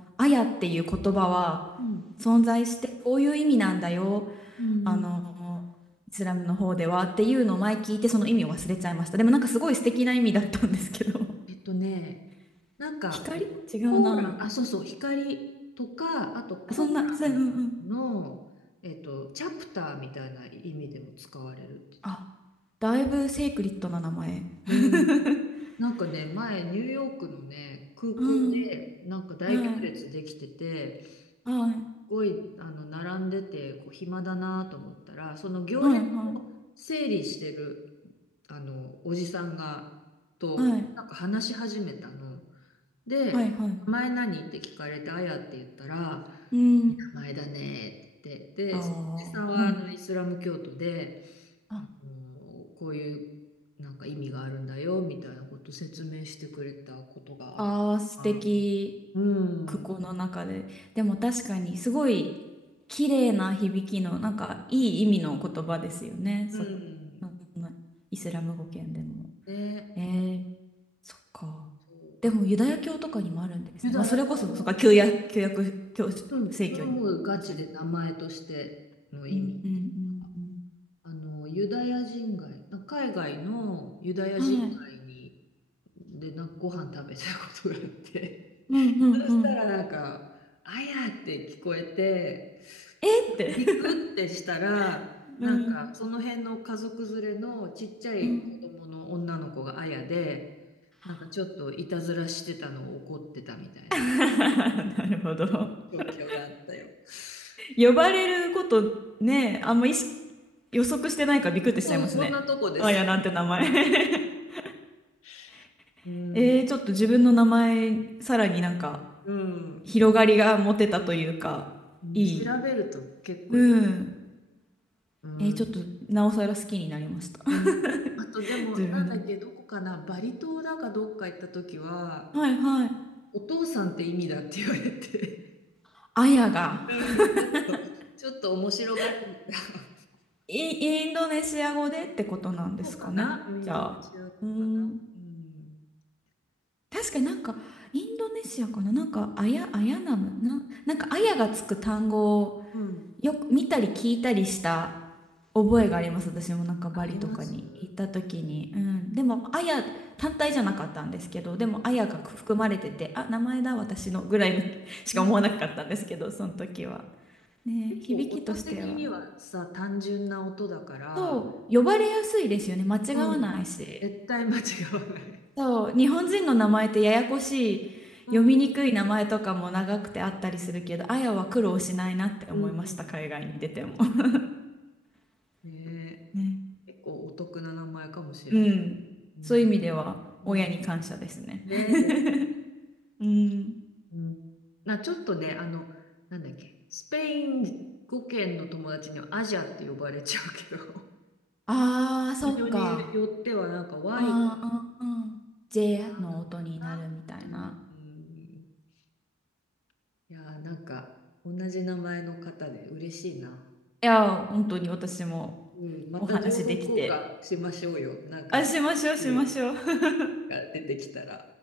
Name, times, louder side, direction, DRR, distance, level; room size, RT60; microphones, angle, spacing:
voice 1, 0.2-1.6 2.2-2.8 3.0-4.2 4.9-5.6 6.1-11.2 13.2-13.5 13.7-14.3 16.7-17.7 22.0-22.2 22.8-25.4 28.2-28.7 29.5-29.9 31.5-31.9 35.8-36.4 40.6-40.9 43.3-43.8 46.5-47.0 48.7-49.8 51.7-51.8 57.6-58.9 59.9-60.6 61.0-62.3 62.9-66.5 67.2-67.7 68.2-69.2 70.0-70.4 71.3-71.7 72.2-76.2 76.6-76.9 77.5-77.6 79.3-80.6 84.4-84.7 88.7-89.5 93.0-93.9 95.4-95.8 98.2-98.5 103.9-105.7 106.3-106.4 107.6-108.9 109.2-110.0 110.7-112.3 112.8-114.2 114.5-114.7 116.3-119.0 119.9-121.6 122.2-122.4 123.5-124.1 125.4-127.2 127.5-128.0 128.4-129.1 132.3-132.9 136.2-137.6 139.0-139.2 140.5-143.3 143.7-144.0 144.4-145.0 146.9-152.5 153.2-154.9 155.5-157.6 158.0-159.8 160.2-165.5 165.8-167.0 167.7-168.9 171.2-171.4 171.7-174.0 175.6-177.8 178.3-182.9 183.1-184.4 186.3-186.6 188.5-189.0 189.5-190.1 190.5-192.5 193.2-193.7 201.7-203.0 204.2-205.4 205.7-207.7 214.0-215.5 216.2-216.4 217.0-217.1 218.5-220.3, equal, ahead, 4 dB, 1.9 m, -25 dB
voice 2, 4.6-5.0 11.7-12.2 12.8-13.4 13.9-15.4 15.8-17.4 17.8-18.4 18.8-21.8 24.7-25.1 25.8-31.2 32.1-36.0 36.8-37.7 38.5-39.9 40.4-40.7 41.0-42.4 43.1-43.4 43.9-46.3 47.0-47.9 48.2-48.9 49.2-51.1 51.8-53.2 53.8-57.6 58.2-58.4 59.1-59.8 66.5-67.3 69.5-69.8 71.9-72.3 73.8-74.8 76.3-78.7 79.1-79.6 81.0-85.3 86.0-88.3 88.7-90.2 90.6-92.9 93.5-95.0 95.4-98.3 98.6-100.4 101.0-103.9 105.9-107.6 111.8-113.2 115.2-115.6 116.0-116.5 119.2-119.8 122.0-123.9 125.2-125.6 127.5-127.7 128.3-132.3 133.3-135.3 136.9-137.8 138.2-139.9 142.8-144.3 144.6-144.9 145.1-145.8 152.7-153.0 156.9-157.9 161.8-162.0 165.1-165.4 167.9-171.4 173.1-173.5 174.0-175.4 178.3-178.6 182.5-183.0 185.6-186.2 187.0-188.6 189.4-189.7 190.4-190.6 191.6-192.1 194.1-194.4 194.9-195.8 196.3-197.7 198.1-200.9 202.4-204.5 206.8-207.1 207.4-208.6 210.3-211.1 211.4-213.6 215.7-218.6 219.2-219.5 220.5-221.4, left 2 dB, 70° left, 7 dB, 2.1 m, -32 dB
29.0 x 13.0 x 8.5 m, 1.2 s
head